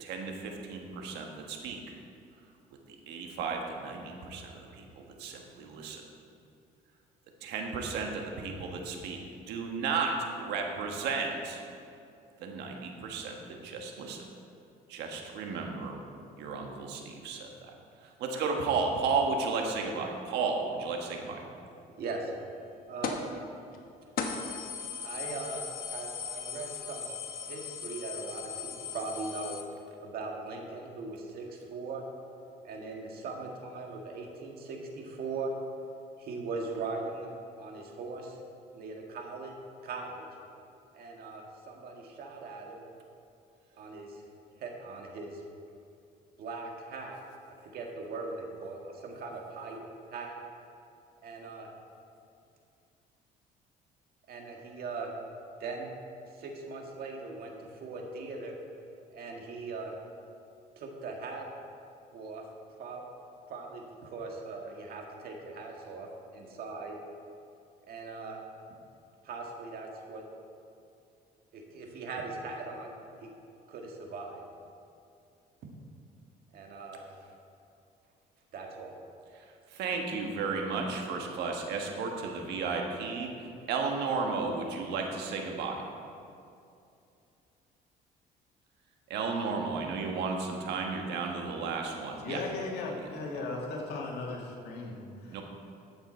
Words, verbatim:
ten to fifteen percent that speak, with the eighty-five to ninety percent of people that simply listen. The ten percent of the people that speak do not represent the ninety percent that just listen. Just remember your Uncle Steve said that. Let's go to Paul. Paul, would you like to say goodbye? Paul, would you like to say goodbye? Yes. Um, I, uh, I read some history that a lot of people probably know about Lincoln, who was six foot four, and in the summertime of eighteen sixty-four, he was riding on his horse near the college, college and uh, somebody shot at him on his head, on his black hat. I forget the word they call it, some kind of pipe hat, and uh, and he uh, then six months later went to Ford Theater, and he uh, took the hat off, prob probably because uh, you have to take the hats off inside, and uh, possibly that's what, if, if he had his hat on, he could have survived. And uh, that's all. Thank you very much, first class escort to the V I P. El Normo, would you like to say goodbye? El Normo, I know you wanted some time, you're down to the last one. Yeah, yeah, yeah, yeah, yeah, yeah. That's on another screen. Nope.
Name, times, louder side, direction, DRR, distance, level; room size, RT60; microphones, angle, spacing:
voice 1, 0.0-1.8 3.1-6.0 7.4-9.2 9.5-11.6 12.4-14.2 14.9-16.0 16.4-17.5 18.2-21.4 79.7-83.3 83.7-85.8 89.1-92.4 93.0-93.1 95.3-95.4, right 4 dB, 85° right, 2 dB, 1.5 m, -33 dB
voice 2, 22.0-22.3 22.8-23.2 25.0-25.6 25.9-27.1 27.5-29.6 30.0-32.0 32.6-35.5 36.2-37.3 37.6-38.4 38.7-39.6 39.8-40.3 40.9-42.8 43.8-44.2 44.6-45.4 46.4-47.2 47.6-49.8 50.1-50.3 51.2-51.7 54.3-55.1 55.6-55.9 56.3-58.5 59.1-60.0 60.8-61.5 62.1-62.4 62.8-63.0 63.5-67.0 67.8-68.4 69.2-70.2 71.5-72.9 73.2-73.3 73.7-74.4 76.5-77.0 78.5-78.9, right 3 dB, 65° right, 1 dB, 1.8 m, -40 dB
sound 1, 23.0-23.3 23.7-23.8 24.2-29.6, left 6 dB, 60° left, 1.3 m, -38 dB
voice 3, 92.2-95.4, left 3 dB, 75° left, -1 dB, 2.0 m, -37 dB
12.0 x 8.1 x 4.4 m, 2.6 s
cardioid pair, 110°, 17 cm